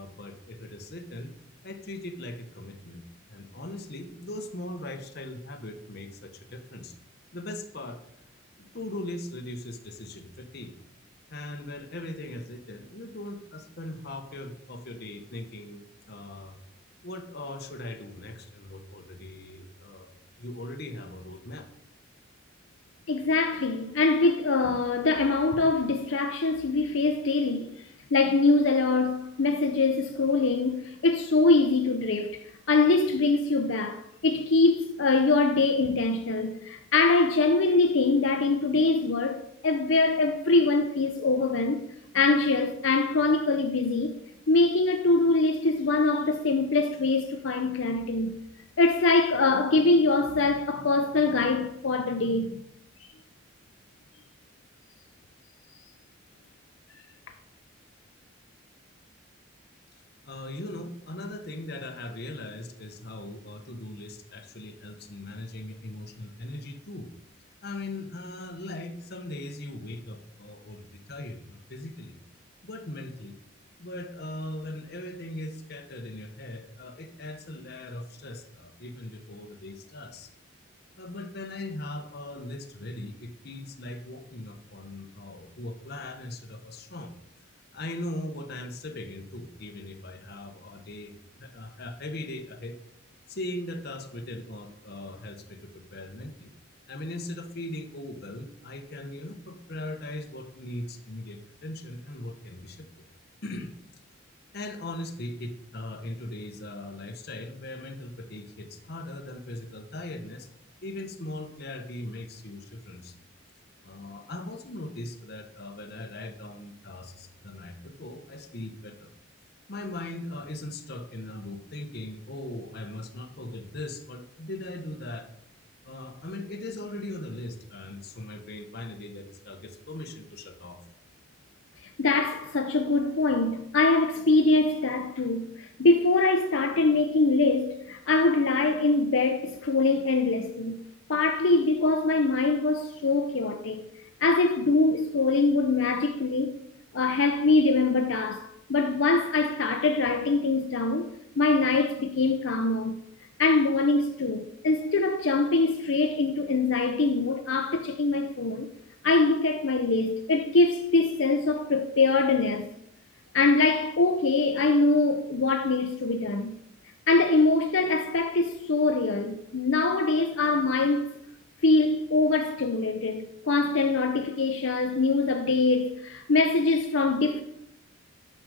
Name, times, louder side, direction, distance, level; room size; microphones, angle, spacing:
voice 1, 0.0-1.3 1.6-3.0 3.3-7.0 7.3-8.0 8.6-10.8 11.3-16.6 17.0-20.1 20.4-21.7 59.9-67.1 67.6-72.2 72.6-73.4 73.8-80.3 81.0-87.1 87.7-92.8 93.3-96.5 96.9-103.0 103.4-103.7 104.5-110.5 110.8-113.1 113.8-119.1 119.7-125.3 125.8-130.8, left 1 dB, 50° left, 1.0 m, -39 dB
voice 2, 23.1-27.8 28.1-41.8 42.1-44.1 44.5-48.4 48.8-52.5 131.8-140.8 141.1-143.8 144.2-146.6 146.9-151.1 151.4-153.0 153.4-158.7 159.0-162.7 163.3-166.5 167.1-171.1 171.6-177.4, left 3 dB, 70° left, 0.6 m, -23 dB
11.0 x 6.6 x 4.9 m
head